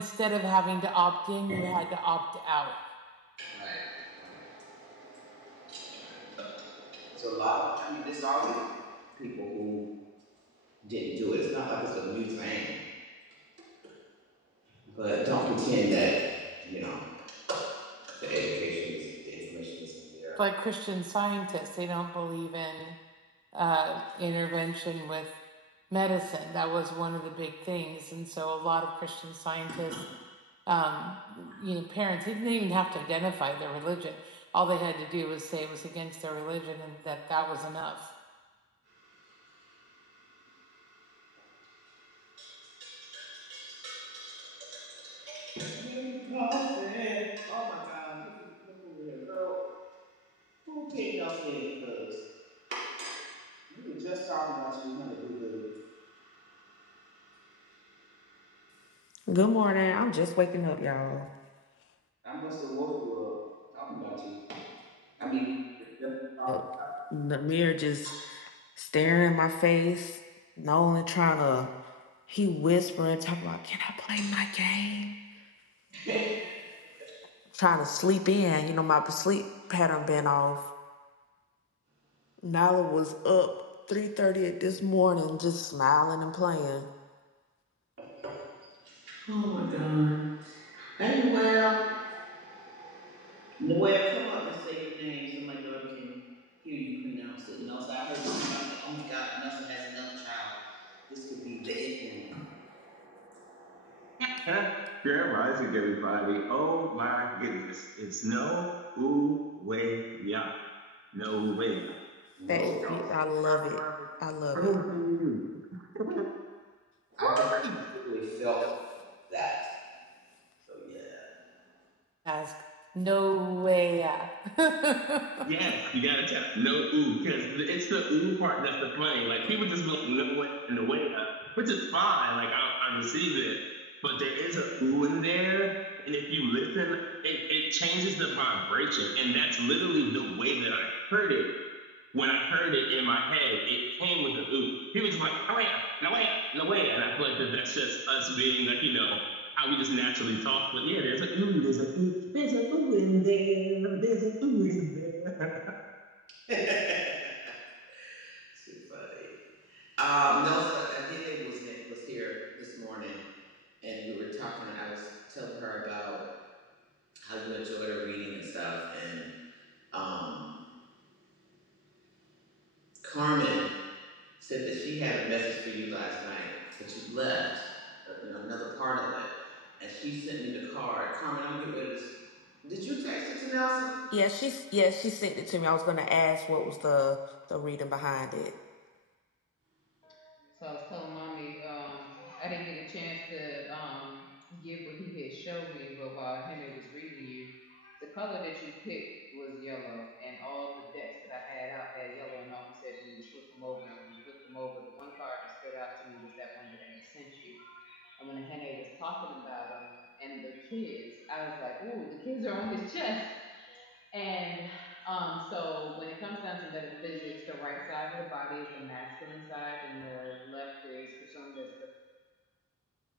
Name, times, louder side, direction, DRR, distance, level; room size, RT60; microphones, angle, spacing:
voice 1, 0.0-2.7 20.4-22.9 23.5-25.3 25.9-29.9 30.7-38.0 122.3-122.5 122.9-125.5, right 3 dB, 25° right, 6 dB, 0.4 m, -31 dB
voice 2, 3.4-9.8 10.8-12.8 13.8-13.9 14.9-17.6 18.0-20.4 31.4-31.6 42.4-42.5 42.8-48.3 48.6-49.6 50.7-52.2 52.7-53.2 53.7-55.7 62.2-63.3 63.7-64.6 65.2-65.5 66.0-66.1 66.4-66.5 66.8-66.9 68.0-68.2 75.9-76.6 77.0-77.1 88.0-88.4 88.8-96.1 96.6-104.2 112.4-113.1 117.1-117.3 118.0-119.5 120.7-121.2 156.5-156.7 157.9-159.3 159.7-163.2 163.8-166.2 167.2-169.3 169.9-170.6 173.0-173.7 174.4-176.5 176.7-179.5 179.8-182.1 182.6-184.0, right 1 dB, 60° right, -8 dB, 2.7 m, -34 dB
voice 3, 59.3-61.3 66.5-66.6 67.1-68.5 68.8-70.2 70.6-71.7 72.3-75.1 77.5-79.4 79.7-80.6 82.4-83.5 83.9-86.9 112.5-113.8 114.2-114.7 184.1-187.2 187.5-188.5, left 5 dB, 70° left, 11 dB, 0.4 m, -27 dB
voice 4, 104.2-104.7 105.0-108.6 109.0-110.5 111.1-111.9 112.8-113.1 113.4-113.9 114.5-115.4 115.9-116.2 117.2-117.8 125.4-131.3 131.6-133.6 134.0-135.7 136.0-137.0 137.2-141.5 142.1-144.7 144.9-149.2 149.6-155.5, right 2 dB, 80° right, 1 dB, 1.1 m, -29 dB
voice 5, 190.0-199.0 199.3-221.9, left 1 dB, 25° left, -2 dB, 0.9 m, -41 dB
11.0 x 3.8 x 4.8 m, 1.4 s
head